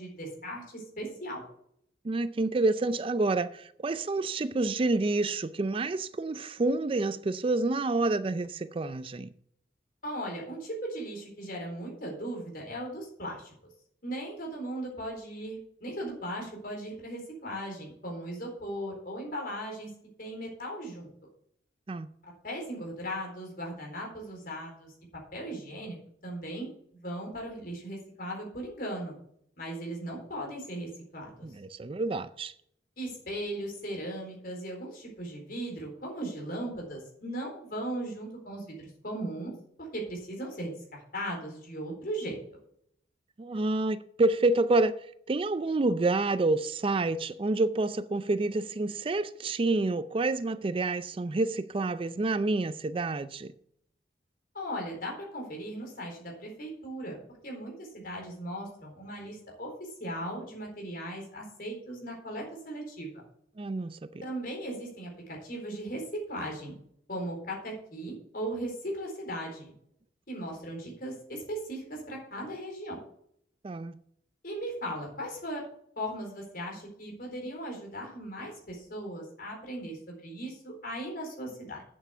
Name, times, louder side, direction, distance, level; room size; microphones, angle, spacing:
voice 1, 0.0-1.4 10.0-13.5 14.0-19.9 20.2-21.1 22.4-24.9 25.3-26.0 26.2-29.1 29.6-31.5 33.0-39.5 39.8-42.4 54.5-57.2 57.4-63.2 64.2-66.7 67.1-69.7 70.3-73.0 74.4-75.6 76.0-81.8, right 1 dB, 55° left, 4.1 m, -38 dB
voice 2, 2.0-9.3 21.9-22.1 31.4-32.5 43.4-44.9 45.3-53.5 63.6-64.1 73.6-73.9, right 2 dB, 30° right, 0.4 m, -28 dB
8.2 x 7.8 x 6.8 m
head